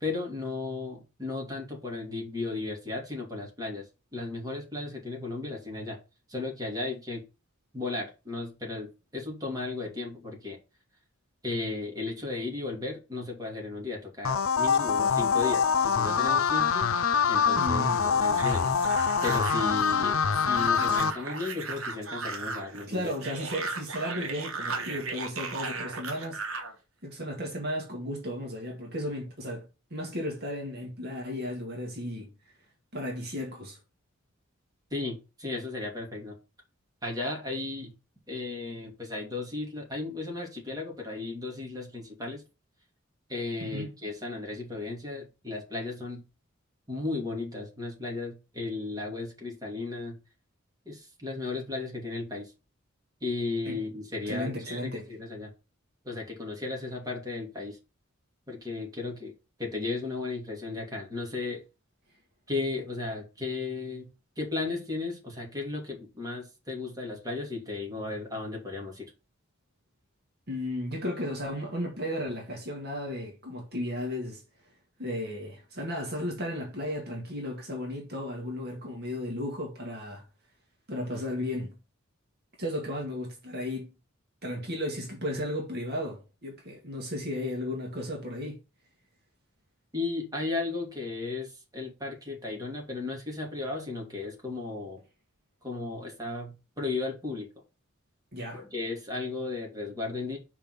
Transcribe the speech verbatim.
pero no, no tanto por el di- biodiversidad, sino por las playas. Las mejores playas que tiene Colombia las tiene allá, solo que allá hay que volar, ¿no? Pero eso toma algo de tiempo porque eh, el hecho de ir y volver no se puede hacer en un día, toca mínimo unos cinco días. Y si no tenemos tiempo, entonces no podemos ir. Pero si, si nos organizamos bien, yo creo que sí alcanzaremos a darnos un Claro, o viaje. sea, si se, si se larga el viaje, como que puede ser dos o tres semanas, que son las tres semanas, con gusto vamos allá, porque eso, me- o sea, más quiero estar en, en playas, lugares así paradisíacos. Sí, sí, eso sería perfecto. Allá hay, eh, pues hay dos islas, hay, es un archipiélago, pero hay dos islas principales, eh, Ujú. que es San Andrés y Providencia. Las playas son muy bonitas, unas playas, el agua es cristalina, es las mejores playas que tiene el país. Y sería Excelente, chévere que excelente. estuvieras allá, o sea, que conocieras esa parte del país, porque quiero que, que te lleves una buena impresión de acá. No sé qué, o sea, qué, qué planes tienes, o sea, qué es lo que más te gusta de las playas y te digo a ver a dónde podríamos ir. Mm, yo creo que, o sea, una, una playa de relajación, nada de como actividades de, o sea, nada, solo estar en la playa tranquilo, que sea bonito, algún lugar como medio de lujo para, para pasar bien. Eso es lo que más me gusta, estar ahí tranquilo y si es que puede ser algo privado. Yo que no sé si hay alguna cosa por ahí. Y hay algo que es el Parque Tayrona, pero no es que sea privado, sino que es como, como está prohibido al público, Ya. porque es algo de resguardo indígena.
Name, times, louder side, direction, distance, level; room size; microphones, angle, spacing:
voice 1, 0.0-3.9 4.1-6.0 6.3-7.2 7.7-10.6 11.4-16.9 17.3-18.7 19.2-23.1 34.9-36.4 37.0-37.9 38.3-42.4 43.3-46.2 46.9-50.2 50.9-52.5 53.2-55.5 56.0-57.8 58.5-59.3 59.6-61.6 62.5-64.1 64.4-69.1 89.9-95.0 95.6-97.5 98.5-100.4, left 3 dB, 20° right, 2.6 m, -35 dB
sound 1, 14.2-21.1, left 6 dB, 90° left, 0.6 m, -25 dB
voice 2, 17.5-18.1 22.9-26.4 27.0-32.3 32.9-33.8 43.6-43.9 53.7-53.8 54.3-55.1 70.5-74.4 75.0-80.2 80.9-81.8 82.6-83.9 84.4-88.6 98.3-98.6, left 1 dB, 50° right, 2.0 m, -34 dB
sound 2, 18.3-26.7, right 4 dB, 85° right, 1.5 m, -37 dB
5.4 x 4.5 x 6.0 m
head